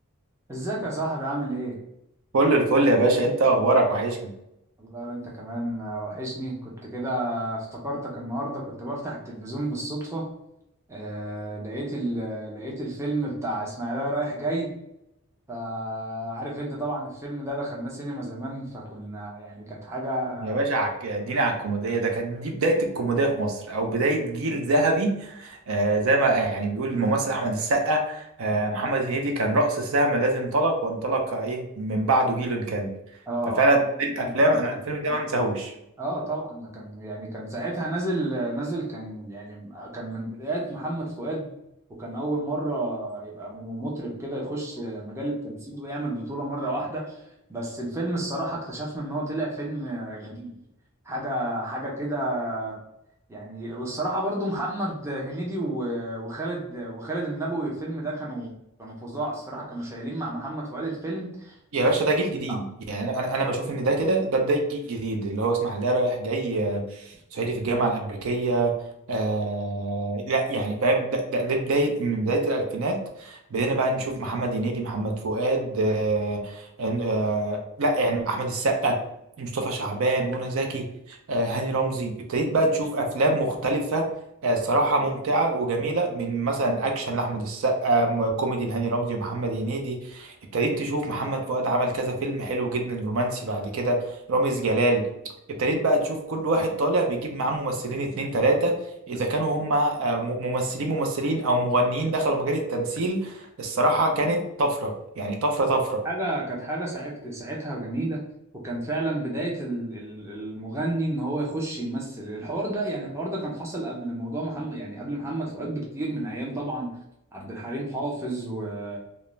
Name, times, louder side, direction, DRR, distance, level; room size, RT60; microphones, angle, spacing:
voice 1, 0.5-1.8 4.8-10.3 10.9-14.7 15.5-20.6 33.3-33.6 34.2-34.6 36.0-41.5 41.9-47.2 47.5-50.6 51.1-52.8 53.3-61.9 62.5-62.6 99.1-99.2 106.0-108.2 108.5-116.9 117.3-119.0, right 1 dB, 10° right, -3 dB, 0.5 m, -31 dB
voice 2, 2.3-4.3 20.4-32.9 33.6-35.7 61.7-68.7 69.1-79.0 79.4-84.1 84.4-95.1 95.6-98.7 99.1-106.0, right 2 dB, 65° right, 3 dB, 0.4 m, -25 dB
2.4 x 2.0 x 3.0 m, 0.82 s
head